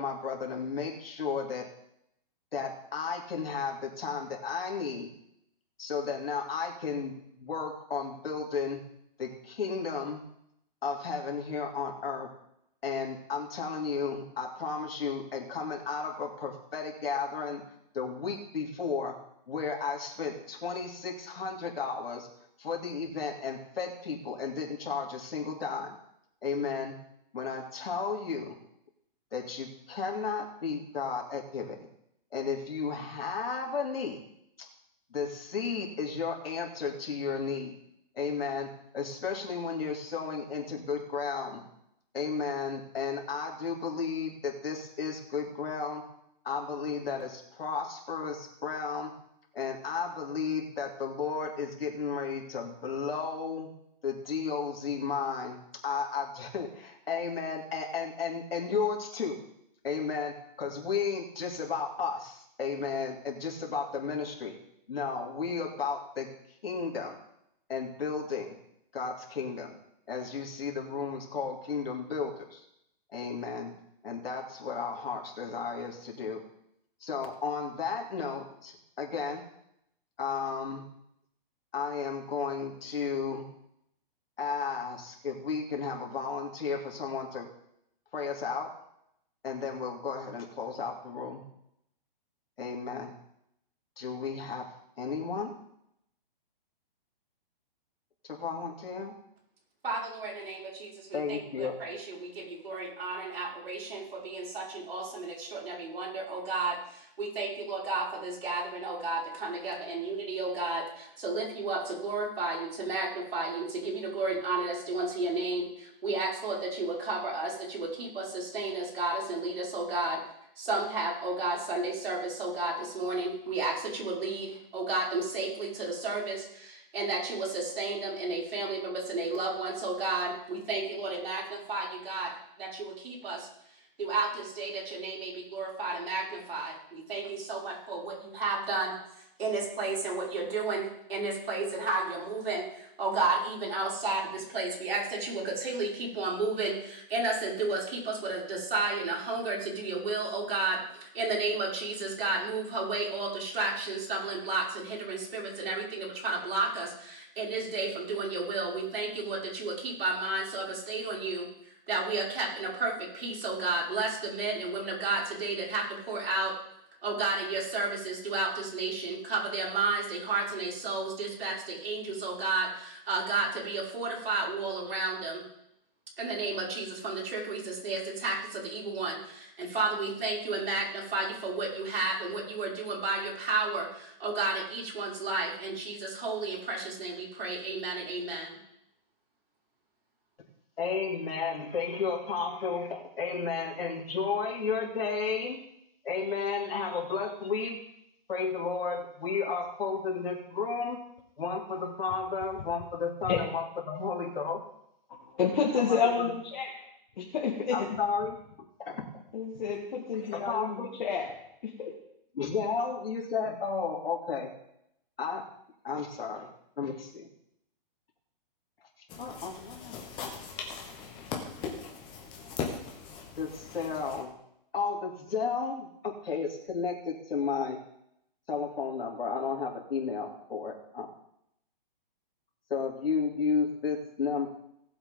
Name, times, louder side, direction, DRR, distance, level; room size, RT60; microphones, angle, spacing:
voice 1, 0.0-1.6 2.5-5.1 5.8-8.8 9.2-10.2 10.8-12.3 12.8-17.6 17.9-19.2 19.5-22.3 22.6-26.0 26.4-27.0 27.3-28.6 29.3-31.8 32.3-34.2 35.1-37.7 38.1-41.6 42.1-46.0 46.4-49.1 49.5-53.7 54.0-59.4 59.8-64.6 64.9-66.3 66.6-67.2 67.7-68.5 68.9-69.7 70.1-72.6 73.1-73.7 74.0-76.4 77.0-79.4 80.2-80.9 81.7-83.5 84.4-87.5 88.1-88.7 89.4-91.4 92.6-93.1 94.0-94.7 95.0-95.5 98.3-99.1 101.1-101.7 190.8-195.6 196.0-197.8 198.3-201.0 201.4-204.6 205.8-206.3 207.7-208.4 208.8-209.0 210.2-210.9 212.3-214.5 215.2-215.4 215.8-216.5 216.8-217.3 219.2-220.0 223.4-224.4 224.7-227.8 228.5-231.1 232.7-234.5, left 5 dB, 80° left, 0 dB, 3.2 m, -33 dB
voice 2, 99.8-120.2 120.6-133.5 134.0-138.9 139.4-166.6 167.0-175.4 176.2-188.6, right 3 dB, 80° right, -4 dB, 5.9 m, -32 dB
voice 3, 205.3-206.9 207.2-208.0 209.3-211.3 211.6-211.9, left 6 dB, 50° left, -2 dB, 2.0 m, -29 dB
sound 1, 219.1-224.2, left 6 dB, 15° left, 1.3 m, -39 dB
18.5 x 8.0 x 4.0 m, 0.77 s
hypercardioid pair, 165°, 29 cm